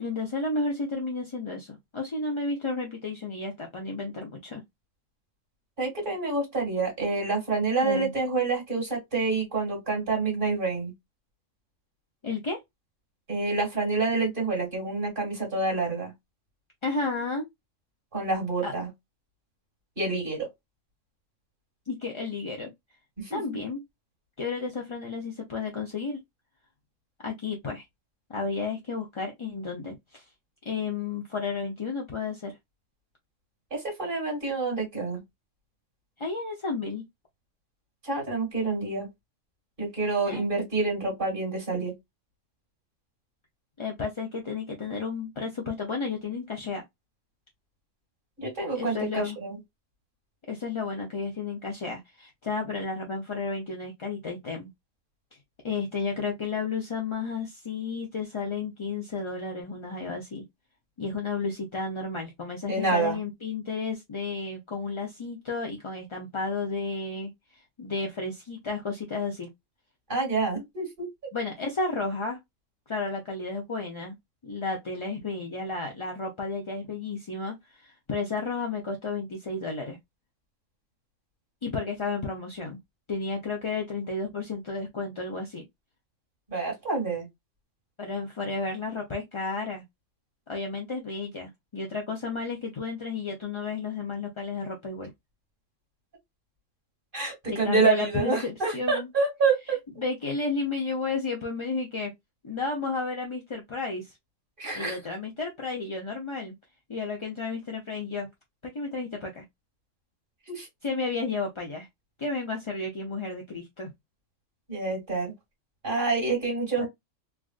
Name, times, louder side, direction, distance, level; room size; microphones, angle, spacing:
voice 1, 0.0-4.6 7.8-8.1 12.2-12.6 16.8-17.5 18.6-18.7 21.9-22.7 23.3-23.8 24.4-26.2 27.2-27.8 28.3-30.2 30.6-32.6 36.2-37.0 40.3-40.4 43.8-46.8 48.7-49.4 50.5-54.7 55.6-60.4 61.0-69.5 71.3-72.4 72.9-74.2 74.4-80.0 81.6-82.8 83.1-85.6 88.0-89.8 90.5-95.1 97.5-99.1 100.0-102.1 102.4-104.1 104.7-106.5 106.9-108.3 108.6-109.4 110.8-111.9 112.2-113.9 116.8-116.9, left 4 dB, 35° left, 0.5 m, -32 dB
voice 2, 5.8-10.9 13.3-16.1 18.1-18.9 20.0-20.5 23.2-23.6 33.7-35.2 38.0-39.1 39.8-42.0 48.4-49.6 62.7-63.2 70.1-71.1 86.5-87.3 97.1-99.8 104.6-105.0 110.5-110.7 114.7-115.3 115.8-116.9, right 3 dB, 40° right, 2.1 m, -27 dB
3.4 x 2.4 x 2.3 m
omnidirectional pair, 1.3 m